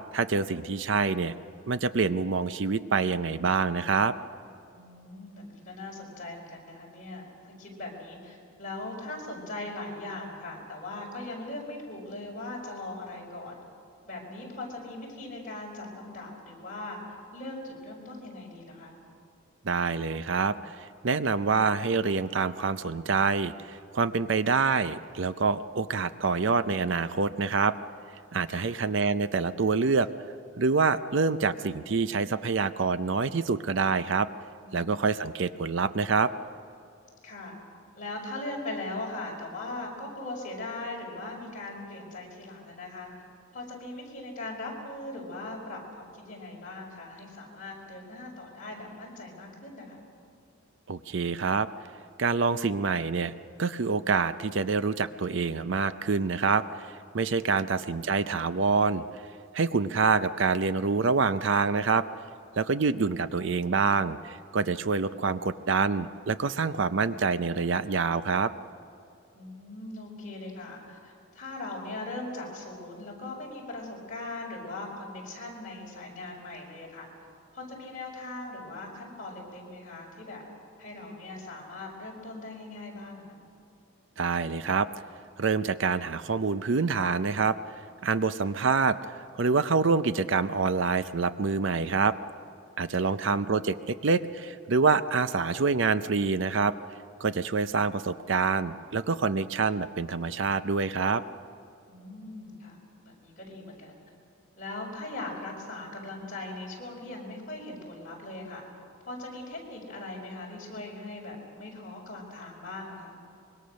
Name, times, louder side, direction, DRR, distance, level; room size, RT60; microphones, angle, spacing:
voice 1, 0.1-1.3 1.7-4.1 19.6-27.7 28.3-30.1 30.6-34.3 34.7-36.3 50.9-51.7 52.2-53.3 53.6-59.0 59.5-62.1 62.6-68.5 84.2-84.9 85.4-87.6 88.0-92.2 92.8-96.7 97.2-101.2, right 4 dB, 65° right, 13 dB, 0.6 m, -26 dB
voice 2, 4.7-13.6 14.1-17.0 17.3-19.0 28.5-28.7 34.6-34.9 37.2-37.6 38.0-43.1 43.5-50.0 57.5-57.6 65.0-65.5 69.3-77.1 77.5-80.4 80.8-83.4 93.0-93.1 101.9-102.8 103.0-104.0 104.6-108.7 109.1-113.1, left 2 dB, 40° left, -2 dB, 5.3 m, -40 dB
24.5 x 22.0 x 6.4 m, 2.5 s
head